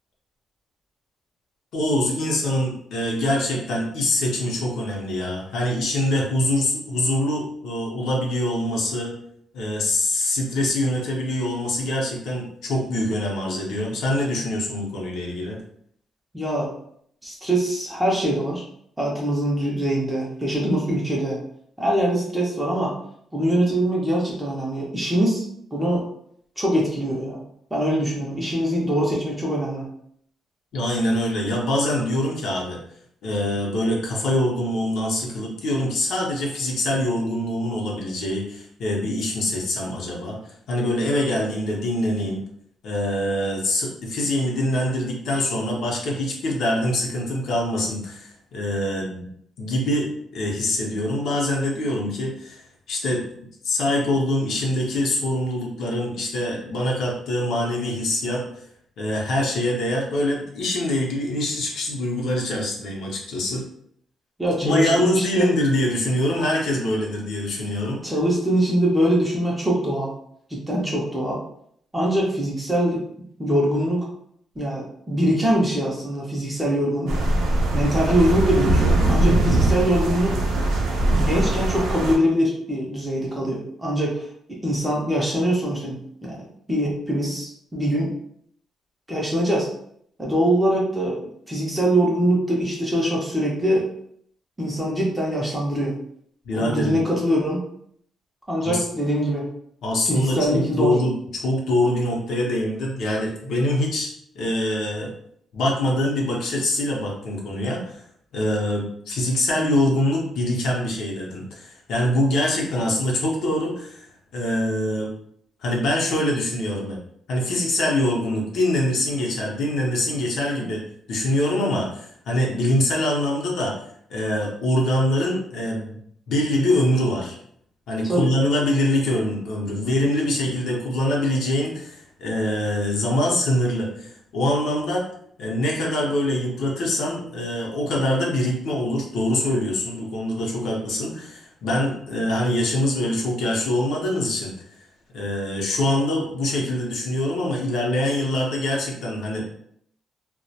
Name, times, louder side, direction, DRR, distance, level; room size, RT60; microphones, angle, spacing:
voice 1, 1.7-9.1 9.5-15.6 30.7-32.8 33.2-42.4 42.8-49.3 49.6-52.6 52.9-53.2 53.6-58.4 59.0-63.6 64.6-68.0 96.5-97.0 98.6-98.8 99.8-104.1 104.3-105.1 105.5-108.0 108.3-115.1 115.6-117.0 117.3-120.8 121.1-123.8 124.1-126.0 126.3-127.4 127.9-135.1 135.4-144.5 145.1-149.4, left 1 dB, 65° left, -2 dB, 0.6 m, -24 dB
voice 2, 16.3-16.7 17.2-18.6 19.0-21.4 21.8-22.9 23.3-25.4 25.7-26.0 26.6-27.4 27.7-29.9 64.4-65.5 68.0-70.1 70.5-71.4 71.9-73.0 73.4-74.1 74.6-77.2 77.7-80.5 81.1-86.4 86.7-88.1 89.1-89.7 90.2-91.2 91.5-93.9 94.6-96.0 96.5-97.6 98.5-99.5 100.1-100.9 128.1-128.3, right 1 dB, 10° right, -3 dB, 0.5 m, -23 dB
sound 1, 77.1-82.2, right 1 dB, 90° right, 0.5 m, -21 dB
2.2 x 2.0 x 2.7 m, 0.67 s
cardioid pair, 170°, 0 cm